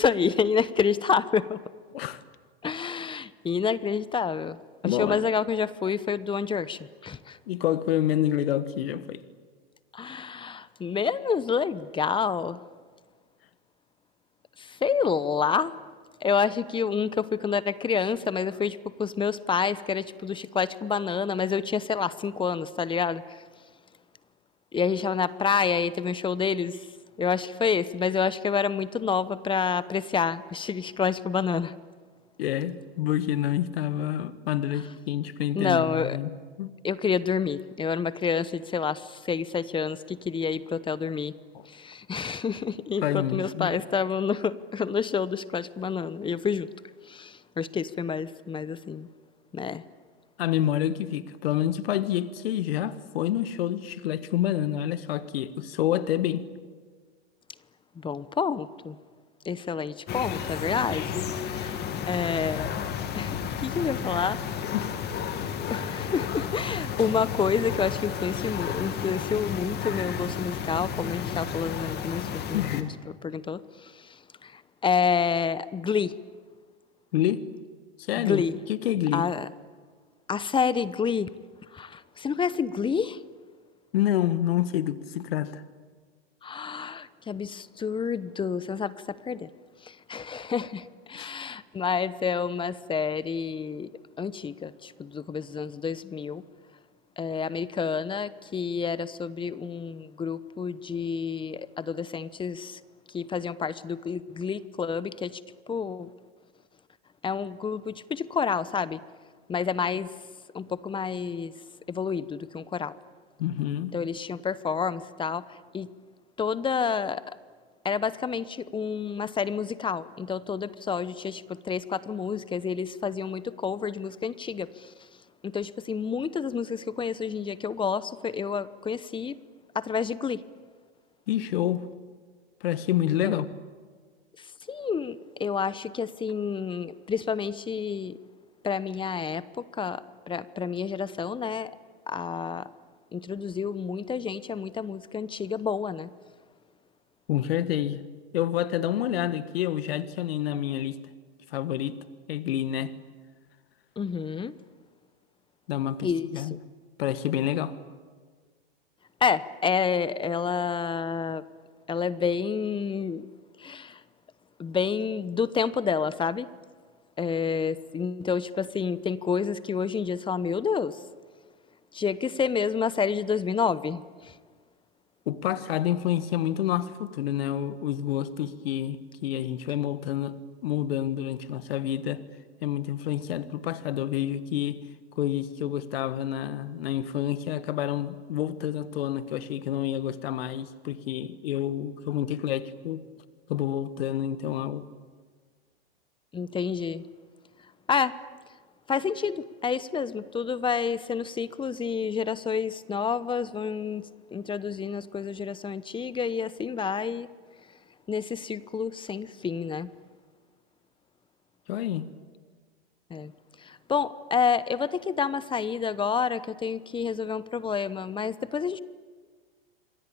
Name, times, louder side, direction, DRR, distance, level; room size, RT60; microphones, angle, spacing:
voice 1, 0.0-1.6 2.6-4.6 4.8-7.4 9.9-12.6 14.6-15.7 16.2-23.4 24.7-26.9 27.2-31.7 35.6-36.2 36.8-41.3 41.7-46.7 47.1-49.1 49.5-49.8 58.0-59.0 59.4-62.8 63.1-64.4 64.6-64.7 65.7-76.1 78.2-78.6 79.1-79.5 80.3-81.3 81.7-83.2 86.4-89.5 89.8-93.9 94.2-96.4 97.2-102.8 103.1-105.4 105.7-106.1 107.2-109.0 109.5-110.1 110.5-111.5 111.9-112.9 113.9-115.9 116.4-117.3 117.8-124.9 125.4-129.4 129.7-130.4 133.2-133.4 134.4-138.2 138.6-140.0 140.3-141.7 142.1-142.7 143.1-146.1 154.0-154.5 156.0-156.6 159.2-161.4 161.9-163.3 163.6-164.0 164.6-166.5 167.2-171.0 171.9-174.3 196.3-197.0 197.9-198.2 198.9-204.1 204.3-207.3 208.1-209.9 213.1-213.3 213.6-218.8, left 6 dB, 15° left, 17 dB, 0.9 m, -29 dB
voice 2, 1.9-2.2 4.8-5.2 7.5-9.2 32.4-36.3 36.6-36.7 41.5-41.7 43.0-43.8 50.4-56.5 64.7-65.0 72.5-73.0 77.1-77.4 78.0-78.4 78.7-79.3 83.9-85.6 91.1-91.3 113.4-113.9 131.3-131.9 132.6-133.5 147.3-148.0 148.3-151.0 151.5-152.0 152.3-152.9 155.7-156.5 157.0-157.8 175.3-180.4 180.6-182.2 182.6-184.8 185.2-193.1 193.5-194.9 211.7-212.1, left 12 dB, 65° left, 14 dB, 1.5 m, -28 dB
sound 1, 60.1-72.8, left 8 dB, 30° left, 2.3 m, -32 dB
27.5 x 23.0 x 8.7 m, 1.5 s
hypercardioid pair, 105°, 32 cm